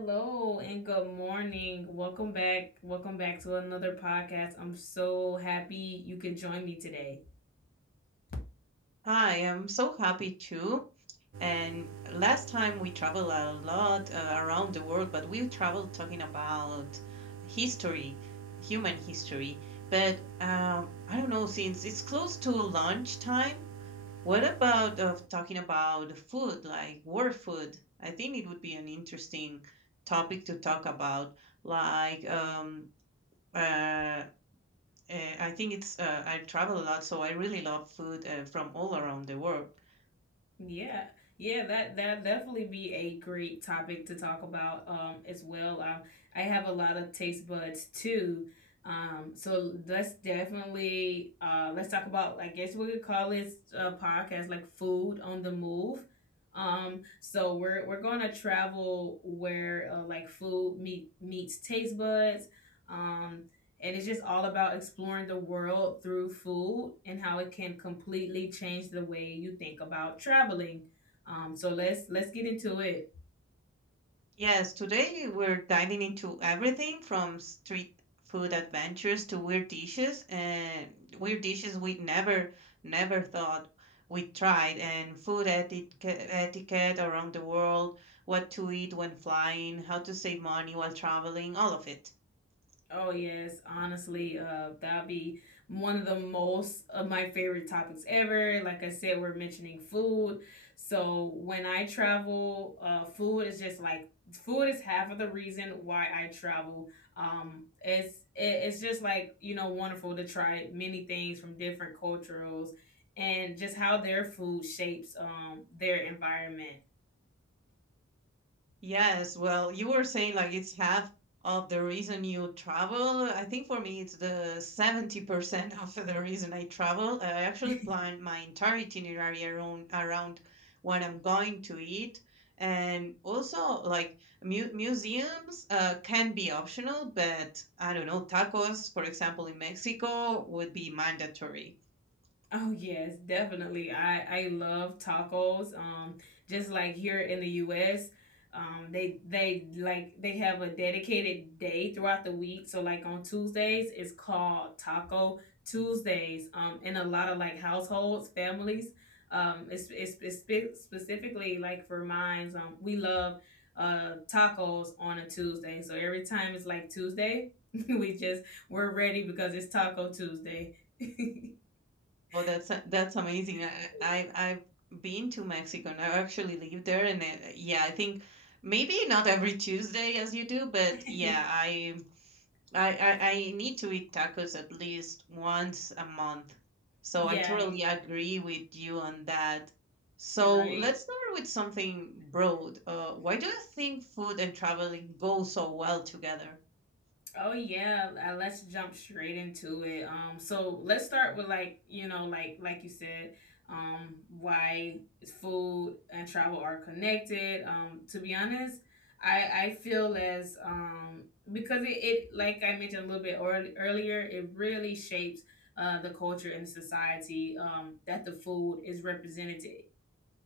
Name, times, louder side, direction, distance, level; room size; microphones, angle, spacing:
voice 1, 0.0-7.2 40.6-41.0 41.4-48.5 48.8-56.0 56.5-62.4 62.9-63.4 63.8-70.8 71.3-73.0 92.9-104.0 104.5-108.1 108.3-112.7 113.2-116.8 127.6-127.8 142.5-148.0 148.5-158.8 159.3-167.4 167.7-170.7 171.0-171.3 172.3-172.5 173.9-174.1 181.1-181.3 187.2-187.7 190.4-190.9 197.3-208.7 209.2-215.3 215.8-219.8, left 2 dB, 45° left, 1.2 m, -34 dB
voice 2, 9.0-10.8 11.4-16.9 17.1-18.1 18.6-19.6 19.9-20.1 20.4-23.6 24.2-27.7 28.0-29.6 30.1-31.3 31.6-32.8 33.5-34.3 35.1-39.6 74.4-77.8 78.3-83.6 84.1-91.9 118.8-121.1 121.4-130.4 130.8-132.1 132.6-134.1 134.4-137.5 137.8-141.7 172.3-174.6 174.9-182.0 182.7-186.4 187.0-189.6 190.2-196.6, right 2 dB, 30° right, 0.6 m, -32 dB
sound 1, 11.3-25.3, right 9 dB, 70° right, 0.4 m, -45 dB
3.8 x 2.0 x 4.2 m
head